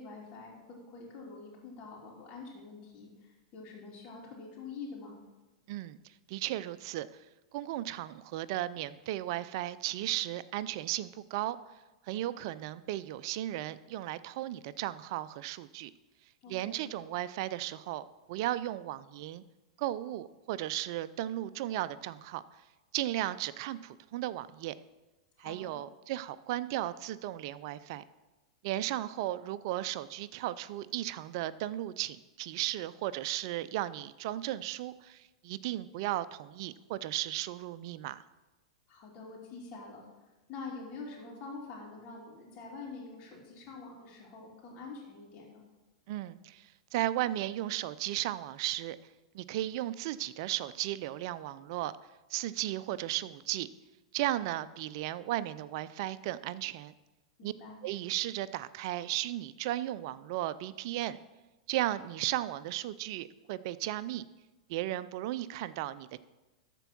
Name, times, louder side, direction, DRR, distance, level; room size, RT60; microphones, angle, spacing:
voice 1, 0.0-5.2 16.4-16.8 25.4-25.8 38.9-40.0 40.5-45.6 57.4-57.8, left 4 dB, 45° left, -5 dB, 3.1 m, -46 dB
voice 2, 6.3-7.1 7.5-11.6 12.0-15.9 16.5-19.4 19.8-22.4 22.9-24.7 25.4-28.0 28.6-38.2 46.1-49.0 49.3-51.9 52.3-53.7 54.1-56.9 57.4-57.5 57.8-61.2 61.7-64.2 64.7-66.2, right 14 dB, 55° right, 16 dB, 0.5 m, -35 dB
13.5 x 4.6 x 6.1 m, 1.1 s
hypercardioid pair, 110°, 3 cm